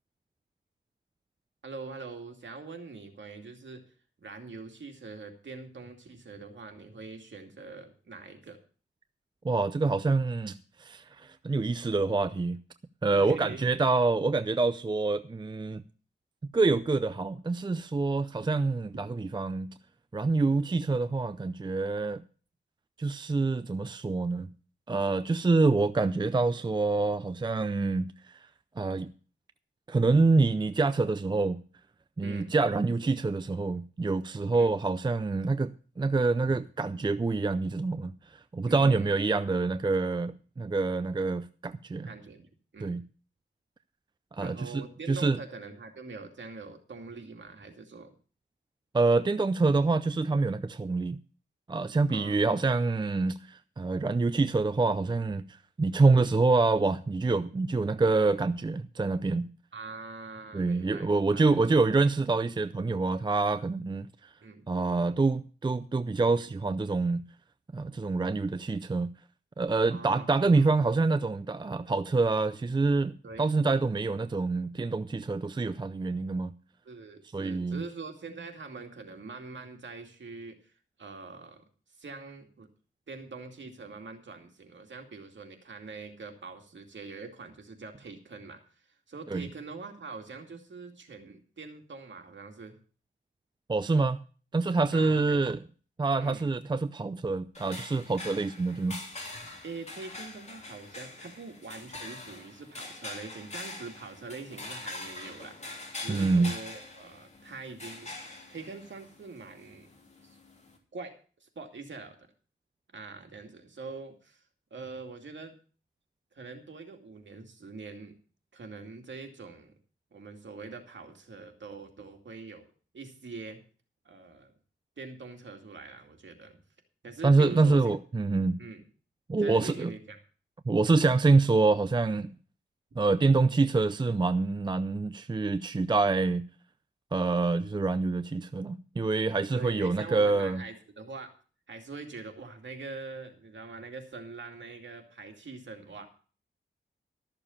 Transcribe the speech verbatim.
h e l l o h e l l o 想要问你关于就是燃油汽车和电动汽车的话，你会选择哪一个？哇，这个好像很有意思的话题。呃，我感觉到，我感觉到说，嗯，各有各的好，但是说，好像打个比方，燃油汽车的话，感觉就是怎么说呢？呃，就是我感觉到说，好像，呃，可能你你驾车的时候，你嗯驾燃油汽车的时候，有时候嗯好像那个那个那个感觉不一样，你知道吗？我不知道你有没有一嗯，样的那个那个那个感觉。感觉对，嗯，啊、然就是后电动车就是可能它就没有这样有动力嘛，还是说，呃，电动车的话，就是它没有那个冲力啊、相比于好哦像呃燃油汽车的话，好像你冲的时候啊，哇，你就有你就有那个感觉在那边。啊，对，明有我我白明白，就我就有认识到一些朋友啊，他可能嗯啊、都都都比较喜欢这种呃这种燃油的汽车。呃呃，打打个比啊，方，好像那种打跑车啊，其实到对。现在都没有那种电动汽车，都是有它的原因的嘛。是是，只所以是说现在他们可能慢慢再去呃向电动汽车慢慢转型了。像比如说，你看那个保时捷有一款就是叫 Taycan 嘛，所以 对。Taycan 的话，它好像就是全电动嘛，好像是哦，是吗？但是它啊，然后是它它嗯，是它是跑车啊，就是跑车类型的，对吗？诶，Taycan 的话好像它不完全属于是跑车类型，暂时跑车类型是还没有啦，只是说嗯呃，它已经 Taken 算是蛮怪 spot 一下了的啊，这样子，so 呃，我觉得可能多一个五年十年，可能这一种我们所谓的跑车都都会有一些呃电动车出来啦，我觉得。可是但是比如说现但是我嗯嗯，嗯，我我是这样你跟你讲，我是相信说，好像呃电动汽车是蛮难去取代呃就是燃油的汽车的，因为还是对，会有那因为像我们男个孩子的话，还是会觉得哇，那个你知道吗？那个声浪，那个排气声，哇，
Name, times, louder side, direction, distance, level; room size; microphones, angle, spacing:
voice 1, 1.6-3.8 4.2-8.6 13.1-13.7 32.2-32.6 34.5-34.7 38.7-39.2 42.0-42.9 44.4-48.1 52.1-52.6 59.7-61.6 64.4-64.6 69.9-70.7 73.2-73.5 76.8-80.7 81.0-81.6 82.0-82.7 83.1-92.7 94.9-95.4 96.2-96.5 99.6-108.1 108.5-109.9 110.2-110.4 110.9-112.2 112.9-114.4 114.7-115.6 116.3-118.1 118.5-119.7 120.1-122.7 122.9-123.6 124.0-124.5 125.0-126.6 127.0-127.9 128.6-128.8 129.4-130.2 139.5-141.3 141.7-146.1, right 4 dB, 60° right, 2.5 m, -44 dB
voice 2, 9.4-12.6 13.0-15.8 16.5-19.7 20.1-22.2 23.0-24.5 24.9-28.4 28.8-29.1 29.9-31.6 32.2-38.1 38.5-42.1 42.8-43.0 44.3-45.4 48.9-51.2 51.7-55.4 55.8-59.5 60.5-64.1 64.7-67.2 67.7-69.1 69.6-76.5 77.3-77.8 89.3-89.5 93.7-94.2 94.5-95.6 96.0-99.0 106.1-106.5 127.2-128.6 129.3-129.9 130.7-132.3 133.0-136.4 137.1-140.6, right 3 dB, 20° right, 0.5 m, -26 dB
sound 1, 97.5-110.8, left 2 dB, 30° left, 3.1 m, -44 dB
13.0 x 6.9 x 7.1 m
wide cardioid pair, 100°, 21 cm